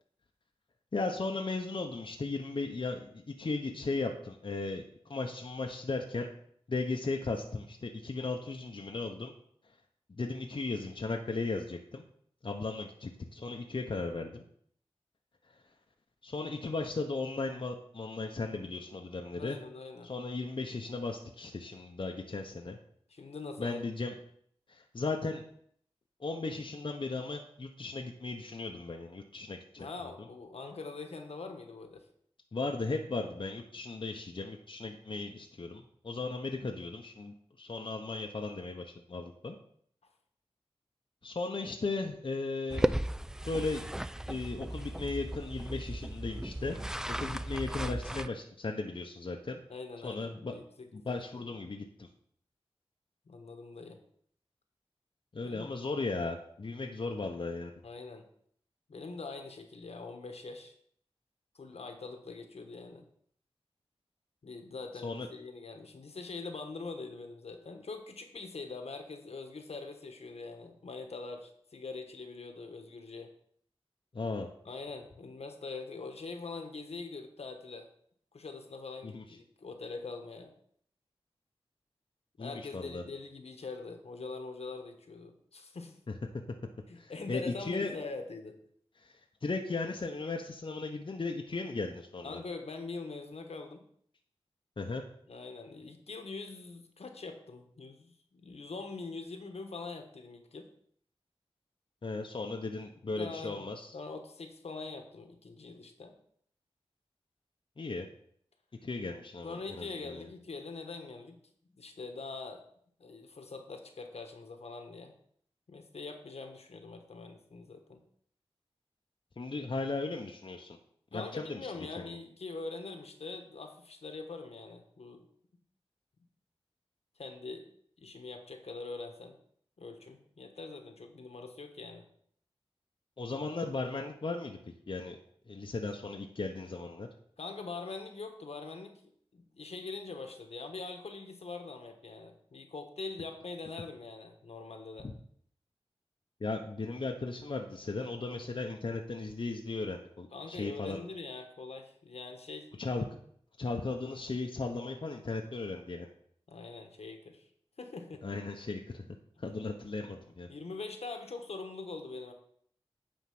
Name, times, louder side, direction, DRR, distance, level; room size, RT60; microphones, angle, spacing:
voice 1, 0.9-6.3 6.7-9.3 10.1-12.0 12.4-14.4 16.2-19.6 20.0-22.8 23.6-24.1 24.7-25.5 26.2-29.9 32.5-39.6 41.2-42.9 43.5-43.9 44.3-49.6 50.0-50.6 50.9-52.1 55.3-57.7 65.0-65.3 74.1-74.5 79.0-79.2 82.4-83.0 87.0-87.9 89.0-89.1 89.4-92.4 94.8-95.1 102.0-103.9 107.8-108.1 108.8-110.3 119.4-120.8 121.1-122.2 133.2-135.2 135.5-137.1 145.0-145.1 146.4-151.0 152.8-153.1 153.6-156.1 158.2-159.1 159.4-160.5, left 3 dB, 50° left, 2 dB, 0.8 m, -36 dB
voice 2, 19.4-20.1 23.1-23.8 29.8-32.0 47.3-47.4 49.7-51.5 53.3-54.0 55.4-55.7 57.8-58.2 58.9-60.7 61.5-63.0 64.4-73.3 74.6-77.9 78.3-80.5 82.4-85.9 86.9-88.6 92.2-93.8 95.3-100.7 103.1-106.1 109.4-111.4 111.8-112.6 113.0-115.1 115.7-118.0 121.1-125.2 127.2-127.6 128.0-129.4 129.8-132.1 137.4-138.9 139.3-145.1 150.3-152.7 156.5-157.5 157.8-158.2 160.5-162.3, left 3 dB, 80° left, 5 dB, 1.2 m, -43 dB
sound 1, 42.7-48.3, right 1 dB, 5° right, 0.3 m, -35 dB
9.5 x 4.5 x 5.9 m, 0.64 s
wide cardioid pair, 70°, 11 cm